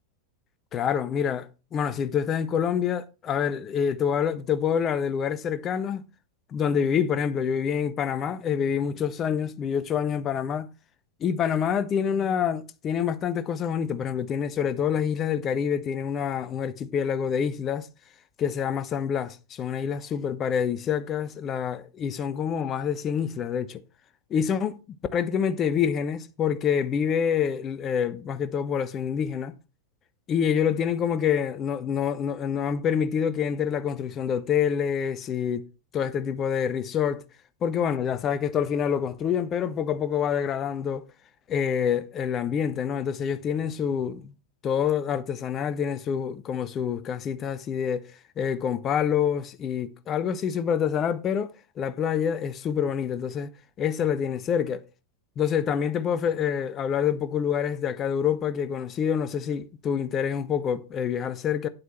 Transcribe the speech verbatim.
Claro, mira, bueno, si tú estás en Colombia, a ver, eh, te voy a hablar- te puedo hablar de lugares cercanos donde viví. Por ejemplo, yo viví en Panamá, eh, viví muchos años, viví ocho años en Panamá, y Panamá tiene una, tiene bastantes cosas bonitas. Por ejemplo, tiene, sobre todo las islas del Caribe, tienen una, un archipiélago de islas que se llama San Blas. Son unas islas súper paradisíacas, la, y son como más de cien islas, de hecho. Y son prácticamente vírgenes porque vive eh, más que todo población indígena. Y ellos lo tienen como que no, no, no, no han permitido que entre la construcción de hoteles y todo este tipo de resort, porque bueno, ya sabes que esto al final lo construyen, pero poco a poco va degradando eh, el ambiente, ¿no? Entonces ellos tienen su, todo artesanal, tienen su, como sus casitas así de, eh, con palos y algo así súper artesanal, pero la playa es súper bonita, entonces esa la tienen cerca. Entonces, también te puedo eh, hablar de un poco lugares de acá de Europa que he conocido. No sé si tu interés es un poco eh, viajar cerca.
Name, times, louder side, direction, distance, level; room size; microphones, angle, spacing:
voice 1, 0.7-6.0 6.5-10.7 11.2-17.9 18.4-23.8 24.3-24.8 25.1-29.5 30.3-35.6 35.9-37.2 37.6-41.0 41.5-44.3 44.6-48.1 48.4-53.5 53.8-54.8 55.4-61.7, left 8 dB, 30° left, 1.0 m, -27 dB
9.7 x 8.0 x 4.4 m
figure-of-eight pair, 90°, 0 cm